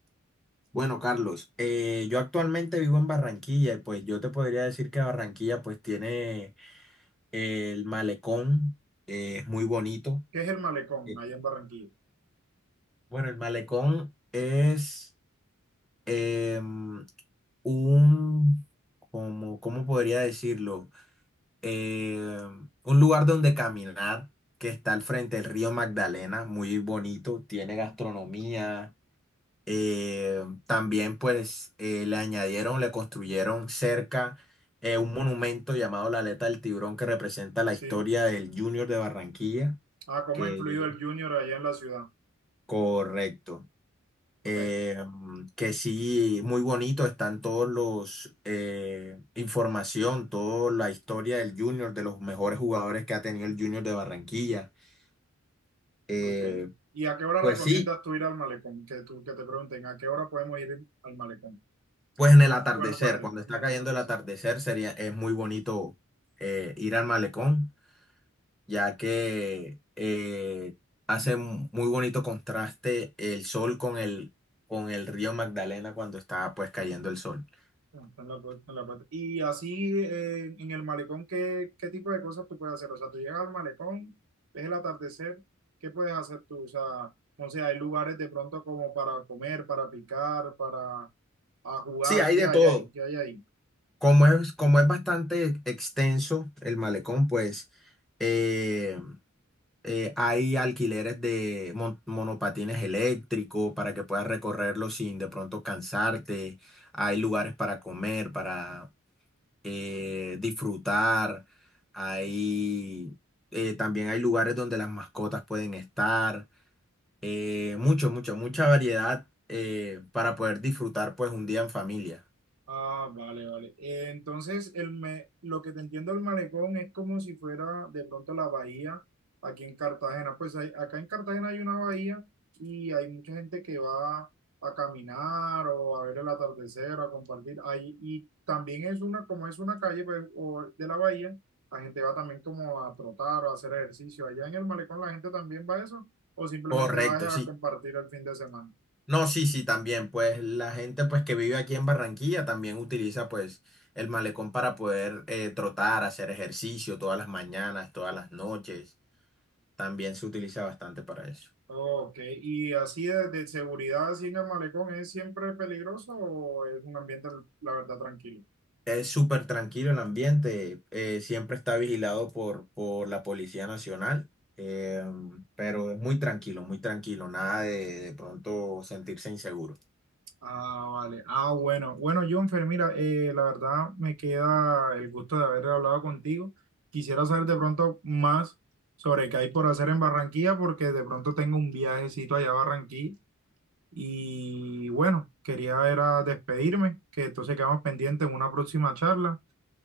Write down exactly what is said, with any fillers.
Bueno, Carlos, eh, yo actualmente vivo en Barranquilla y pues yo te podría decir que Barranquilla pues tiene el malecón, eh, es muy bonito. ¿Qué es el malecón Eh, allá en Barranquilla? Bueno, el malecón es em, un, como, ¿cómo podría decirlo? Em, un lugar donde caminar que está al frente del río Magdalena, muy bonito, tiene gastronomía. Eh, también pues eh, le añadieron, le construyeron cerca eh, un monumento llamado la Aleta del Tiburón que representa la Sí. historia del Junior de Barranquilla, Ah, ¿cómo ha influido el que Junior allá en la ciudad? correcto. Ok. Eh, que sí, muy bonito, están todos los eh, información, toda la historia del Junior, de los mejores jugadores que ha tenido el Junior de Barranquilla. Ok. Eh, ¿Y a qué hora pues sí, recomiendas tú ir al malecón? Que, tú, que te pregunten, ¿a qué hora podemos ir al malecón? pues en el Bueno, atardecer, para ir. cuando está cayendo el atardecer, sería, es muy bonito eh, ir al malecón, ya que eh, hace un muy bonito contraste el sol con el, con el río Magdalena cuando está pues cayendo el sol. Ah, está en la pu- en la parte. Y así eh, en el malecón, ¿qué, qué tipo de cosas tú puedes hacer? O sea, tú llegas al malecón, ves el atardecer, ¿qué puedes hacer tú? O sea, no sé, hay lugares de pronto como para comer, para picar, para a Sí, jugar, hay ¿qué de hay ahí? todo. ¿Qué hay ahí? Como es, como es bastante extenso el malecón, pues eh, eh, hay alquileres de mon- monopatines eléctricos para que puedas recorrerlo sin de pronto cansarte. Hay lugares para comer, para eh, disfrutar. Hay, eh, también hay lugares donde las mascotas pueden estar. Eh, mucho, mucho, mucha variedad eh, para poder disfrutar pues un día en familia. Ah, vale, vale. Eh, entonces, el me, lo que te entiendo del malecón es como si fuera de pronto la bahía aquí en Cartagena. Pues hay, acá en Cartagena hay una bahía y hay mucha gente que va a caminar o a ver el atardecer, a compartir. Ahí, y también es una, como es una calle pues, o de la bahía, la gente va también como a trotar o a hacer ejercicio. Allá en el malecón la gente también va a eso o simplemente va Correcto, a sí. compartir el fin de semana. No, sí, sí, también, pues la gente pues que vive aquí en Barranquilla también utiliza pues el malecón para poder eh, trotar, hacer ejercicio todas las mañanas, todas las noches. También se utiliza bastante para eso. Ok, y así de, de seguridad, así en el malecón, ¿es siempre peligroso o es un ambiente, la verdad, tranquilo? Es súper tranquilo el ambiente, eh, siempre está vigilado por, por la Policía Nacional, eh, pero es muy tranquilo, muy tranquilo, nada de de pronto sentirse inseguro. Ah, vale. Ah, bueno. Bueno, Jonfer, mira, eh, la verdad me queda el gusto de haber hablado contigo. Quisiera saber de pronto más sobre qué hay por hacer en Barranquilla, porque de pronto tengo un viajecito allá a Barranquilla. Y bueno, quería era despedirme, que entonces quedamos pendientes en una próxima charla.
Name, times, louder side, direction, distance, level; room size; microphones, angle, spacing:
voice 1, 0.7-6.9 7.3-8.7 9.1-10.2 11.1-11.2 13.1-14.1 14.3-15.1 16.1-17.0 17.6-18.6 19.1-21.0 21.6-24.2 24.6-28.9 29.7-34.3 34.8-39.7 40.4-40.9 42.7-43.6 44.4-54.7 56.1-56.7 57.4-57.8 62.2-65.9 66.4-67.7 68.7-70.7 71.1-74.3 74.7-77.4 92.0-92.8 94.0-97.6 98.2-99.1 99.8-108.9 109.6-111.4 111.9-113.1 113.5-116.4 117.2-119.2 119.5-122.2 146.7-147.5 149.1-153.6 154.0-158.9 159.8-161.4 168.9-174.2 174.6-179.7, left 1 dB, ahead, 0.7 m, -28 dB
voice 2, 10.3-11.9 37.8-38.0 40.1-42.1 44.4-44.7 56.2-56.6 56.9-61.5 62.8-64.0 77.9-84.1 84.5-85.4 85.8-87.1 87.4-91.1 91.6-93.4 122.7-129.0 129.4-132.2 132.6-134.3 134.6-138.2 138.5-141.4 141.7-146.1 146.4-148.7 161.7-168.4 180.4-186.5 186.9-188.5 189.0-193.1 194.0-199.4, right 4 dB, 80° right, 0.8 m, -31 dB
3.3 x 2.5 x 2.4 m
head